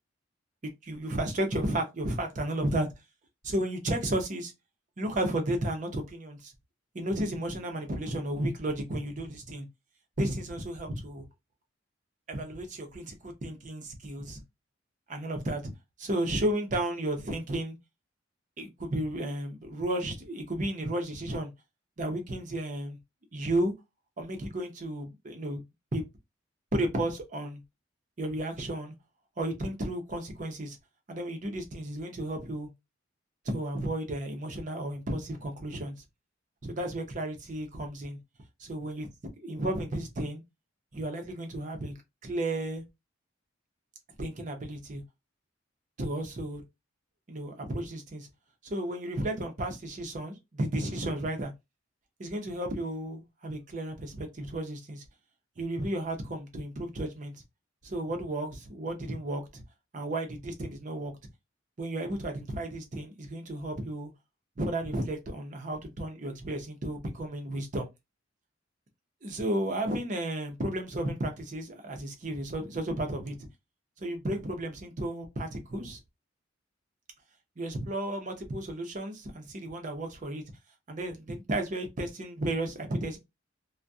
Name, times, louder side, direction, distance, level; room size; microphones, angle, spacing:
voice 1, 0.6-2.9 3.4-4.5 5.0-6.5 6.9-9.7 10.2-11.2 12.3-14.4 15.1-15.7 16.0-17.8 18.6-21.5 22.0-23.0 23.3-23.7 24.2-25.6 25.9-26.1 26.7-27.6 28.2-28.9 29.4-30.8 31.1-32.7 33.4-36.0 36.6-38.2 38.6-39.1 39.4-40.4 40.9-41.9 42.2-42.8 44.2-45.0 46.0-46.6 47.3-48.3 48.6-51.5 52.2-55.0 55.6-57.4 57.8-59.6 59.9-61.1 61.8-64.1 64.6-67.9 69.2-73.4 74.0-76.0 77.6-80.4 80.9-83.2, right 1 dB, 40° right, 0.6 m, -33 dB
2.6 x 2.1 x 2.3 m
head